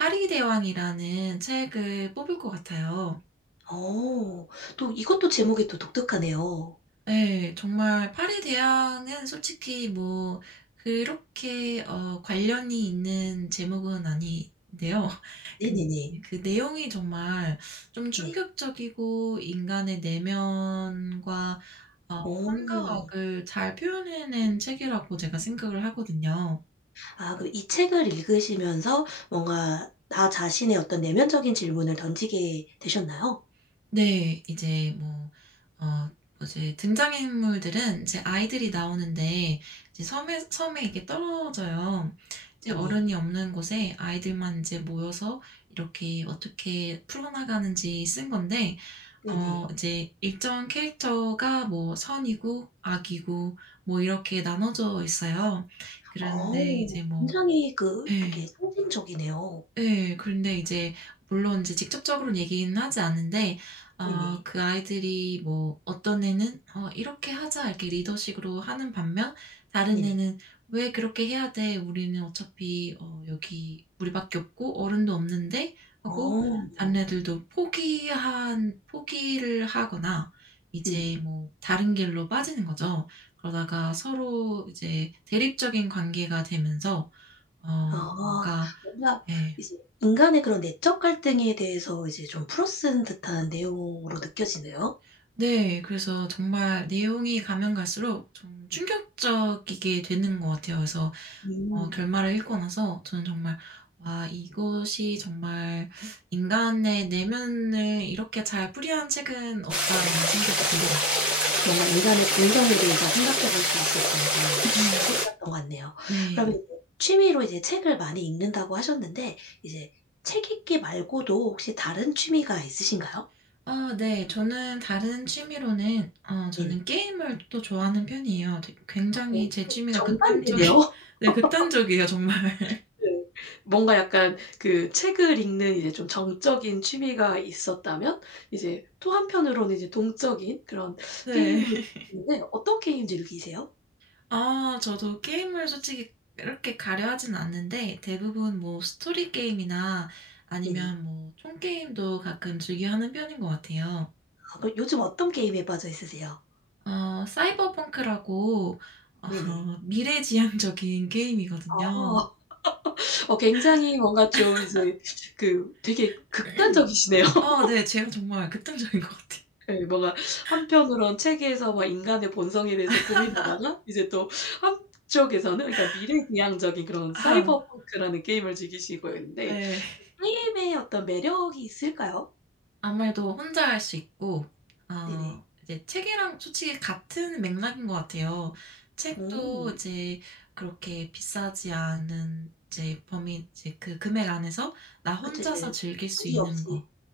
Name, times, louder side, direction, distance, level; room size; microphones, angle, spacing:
voice 1, 0.0-3.2 7.1-10.6 10.8-14.5 14.7-15.8 16.1-26.6 33.9-35.3 35.8-36.1 36.4-57.3 58.1-58.4 59.8-70.4 70.7-75.7 76.0-76.3 76.8-87.3 87.6-88.7 89.3-89.5 95.4-101.5 101.7-111.0 114.7-115.1 116.1-116.5 123.7-130.7 131.2-132.8 141.3-141.9 144.3-146.1 146.4-154.1 156.9-162.2 163.5-163.7 164.3-164.8 166.4-166.8 167.4-169.4 170.4-170.6 172.9-173.6 175.7-176.0 177.1-177.6 179.5-180.0 182.8-184.5 184.9-185.4 185.7-193.4 193.8-196.8, right 2 dB, 55° right, 0.7 m, -29 dB
voice 2, 3.7-6.7 15.6-16.1 18.2-18.3 22.2-23.1 27.0-33.4 42.7-43.0 49.2-49.6 56.2-58.1 58.4-58.5 58.8-59.6 64.0-64.3 69.9-70.1 76.1-76.9 80.8-81.1 87.9-89.2 89.6-89.7 90.0-94.9 101.4-102.0 110.8-111.2 111.4-115.1 115.4-116.6 117.0-119.9 120.2-123.2 126.6-126.7 129.3-129.4 129.9-130.9 133.0-141.8 142.1-143.6 150.6-150.9 154.4-156.4 159.3-159.6 161.7-162.2 163.0-164.9 165.4-167.4 169.7-174.8 175.1-177.6 177.9-179.8 180.2-182.2 185.1-185.4 189.2-189.8 195.3-195.7 196.3-196.8, left 2 dB, 60° left, 0.7 m, -26 dB
sound 1, 109.7-115.3, equal, 5° right, 0.5 m, -25 dB
2.2 x 2.2 x 3.5 m
head